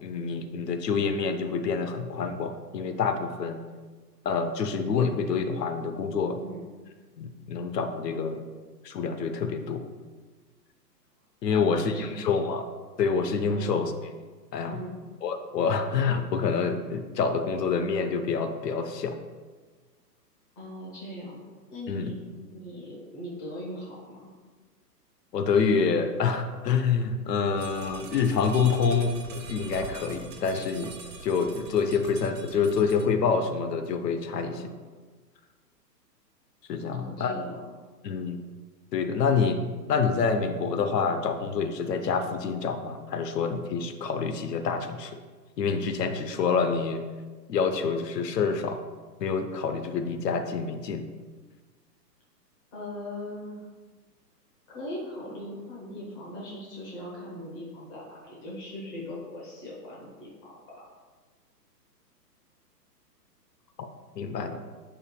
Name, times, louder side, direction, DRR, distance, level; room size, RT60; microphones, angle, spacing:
voice 1, 0.0-3.6 4.2-6.4 7.2-8.5 8.8-9.8 11.4-12.7 13.0-13.9 14.5-14.8 15.2-19.2 21.9-22.1 25.3-30.9 31.2-34.6 36.7-37.3 38.0-38.4 38.9-39.6 39.9-45.2 45.6-47.1 47.5-48.8 49.2-51.0 63.8-63.9 64.2-64.6, left 5 dB, 75° left, 8 dB, 0.7 m, -27 dB
voice 2, 11.5-12.3 13.5-13.8 14.7-14.9 20.6-21.4 21.7-22.2 22.4-24.3 34.2-34.7 36.8-37.6 52.7-53.6 54.7-60.9, left 1 dB, 15° left, -5 dB, 0.9 m, -40 dB
sound 1, 27.6-33.0, right 4 dB, 80° right, 1.3 m, -43 dB
9.9 x 4.9 x 2.2 m, 1.4 s
hypercardioid pair, 165°, 49 cm